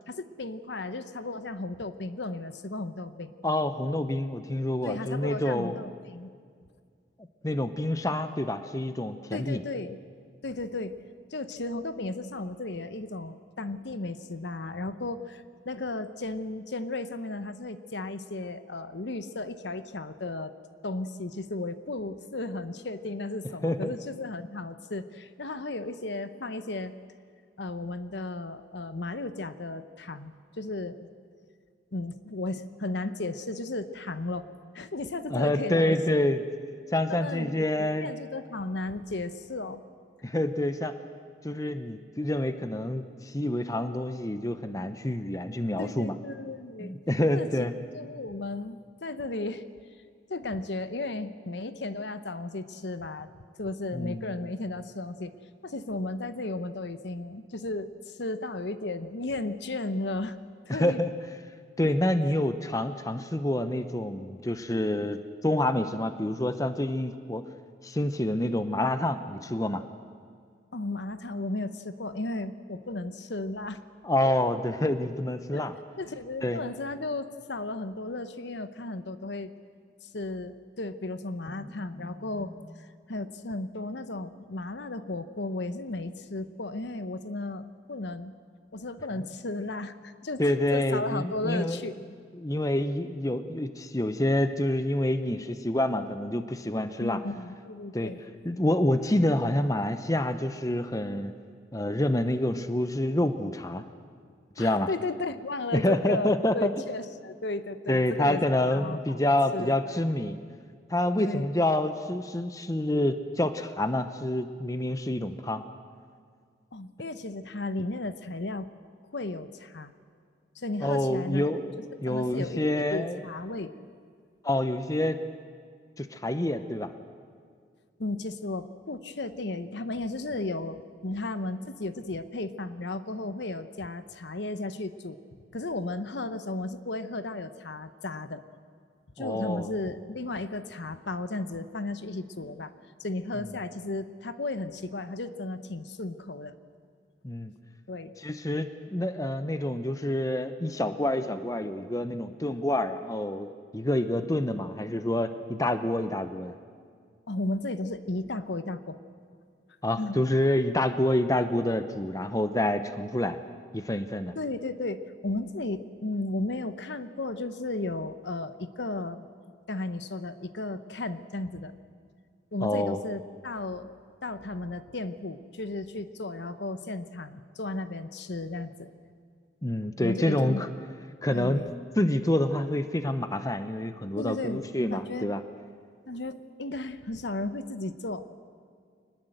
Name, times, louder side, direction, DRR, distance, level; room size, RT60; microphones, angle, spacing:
voice 1, 0.1-3.3 4.8-6.3 9.3-10.0 10.4-11.0 11.3-20.5 20.8-26.9 27.6-31.1 31.9-34.5 34.7-36.0 37.1-39.8 45.8-46.9 47.3-49.6 50.3-55.3 55.6-60.4 60.7-61.0 70.7-73.8 75.5-75.7 76.0-79.5 80.1-82.5 83.1-88.3 88.7-90.4 90.7-92.0 97.0-98.2 104.6-109.2 109.5-110.0 111.2-111.5 116.7-118.7 119.1-119.9 120.6-123.7 128.0-135.2 135.5-138.4 139.2-142.7 143.0-146.6 147.9-148.1 157.3-159.0 160.0-160.2 164.4-169.3 169.7-171.7 172.5-173.9 174.2-178.9 180.0-180.6 181.3-181.7 184.2-184.7 184.9-185.3 186.1-188.4, left 2 dB, 70° left, 12 dB, 0.9 m, -34 dB
voice 2, 3.4-5.7 7.4-9.6 23.6-23.9 35.3-36.4 36.9-38.1 40.2-40.9 41.4-46.2 46.8-47.7 53.9-54.5 60.7-61.1 61.8-67.5 67.8-69.8 74.0-75.7 76.4-76.6 81.5-82.1 90.4-91.8 92.4-97.2 97.9-98.1 98.4-101.3 101.7-103.8 104.6-104.9 105.7-106.7 107.9-110.4 110.9-115.6 120.8-121.7 122.0-123.2 124.4-125.2 126.0-126.9 139.2-139.7 143.4-143.5 147.2-147.5 148.2-156.5 159.8-163.4 163.7-164.3 172.6-173.0 179.6-180.7 181.2-181.6 182.0-185.4, left 1 dB, 20° left, 10 dB, 0.8 m, -27 dB
24.0 x 20.0 x 7.9 m, 2.1 s
head